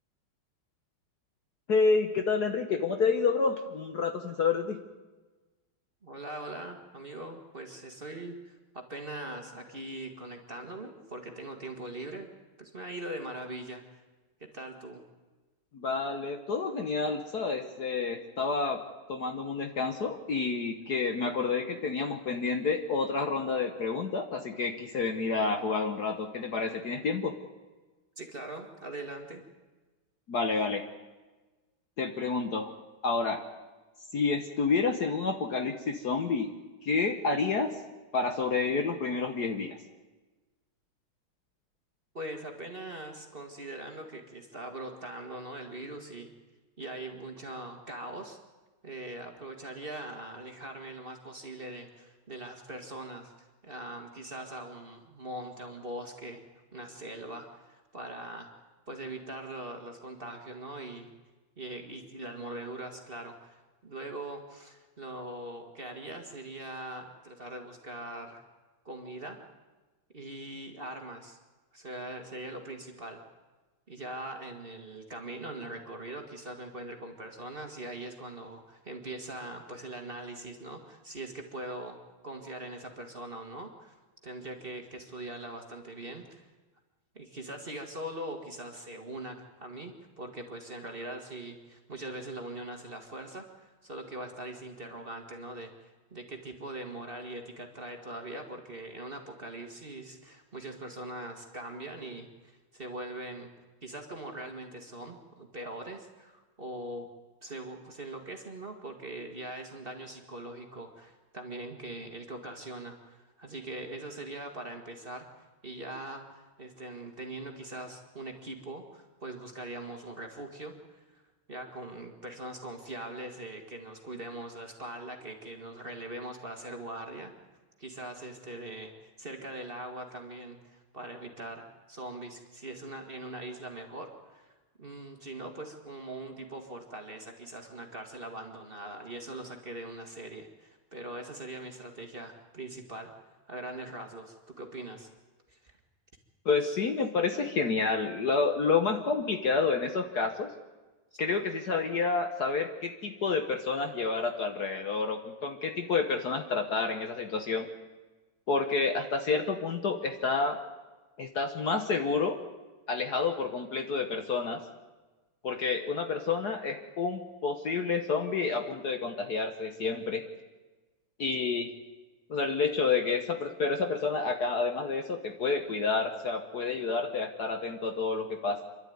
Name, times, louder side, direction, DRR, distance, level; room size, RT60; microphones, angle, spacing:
voice 1, 1.7-4.8 15.7-18.8 19.1-27.3 30.3-30.8 32.0-32.7 33.0-33.4 34.1-36.5 36.8-37.8 38.1-39.8 146.4-150.5 151.2-157.7 158.5-160.6 161.2-162.4 162.9-164.6 165.4-170.2 171.2-171.7 172.3-178.6, left 4 dB, 55° left, 6 dB, 1.5 m, -29 dB
voice 2, 6.0-12.3 12.6-13.8 14.5-15.0 28.2-29.4 42.1-46.3 46.8-48.4 48.8-53.3 53.6-56.4 56.7-58.5 58.9-61.1 61.6-68.4 68.9-69.4 70.1-71.4 71.7-73.2 73.9-82.0 82.2-84.0 84.2-86.5 87.2-103.5 103.8-107.1 107.4-115.3 115.6-121.2 121.5-127.3 127.8-143.1 143.5-145.1 145.5-145.7 151.1-151.2, right 1 dB, 30° right, 3 dB, 1.8 m, -41 dB
27.5 x 12.0 x 9.4 m, 1.2 s
omnidirectional pair, 2.3 m